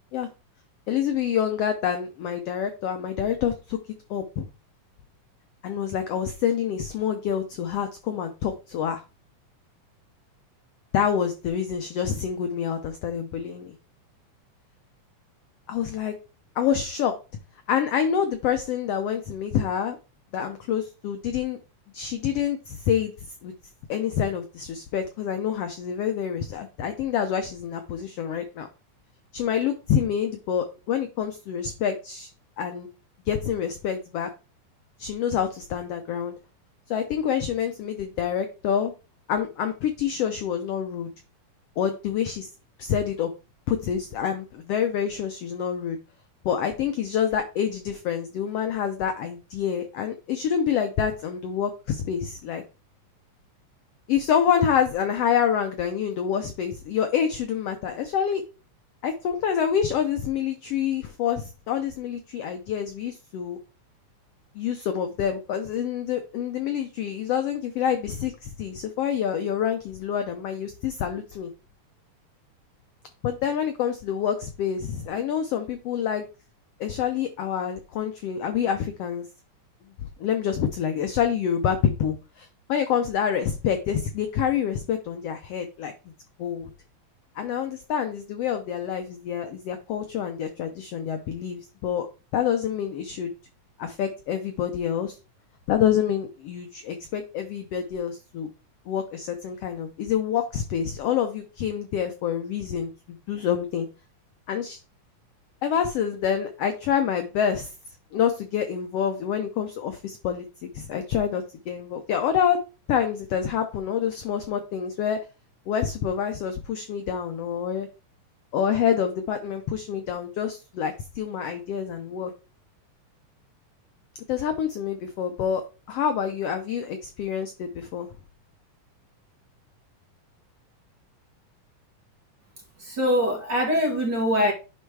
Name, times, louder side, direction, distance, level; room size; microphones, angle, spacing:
voice 1, 0.9-3.8 4.1-4.4 5.6-9.0 10.9-13.7 15.7-16.1 16.6-17.1 17.7-20.0 20.3-21.6 21.9-23.1 23.4-23.5 23.9-28.7 29.3-32.3 32.6-32.9 33.3-34.3 35.0-36.3 36.9-38.9 39.3-41.1 41.8-42.5 42.8-43.3 43.7-46.0 46.4-52.6 54.1-58.4 59.0-63.6 64.5-71.5 73.2-76.3 76.8-79.2 80.2-85.9 86.4-86.7 87.4-92.1 92.3-93.3 93.8-95.2 95.7-98.5 98.9-103.9 104.5-104.8 105.6-107.7 108.1-112.6 112.9-115.2 115.7-117.9 118.5-122.3 124.3-125.6 125.9-128.1, left 8 dB, 90° left, 1.3 m, -27 dB
voice 2, 132.8-134.5, equal, 45° right, 1.6 m, -23 dB
10.0 x 3.4 x 4.6 m
omnidirectional pair, 3.7 m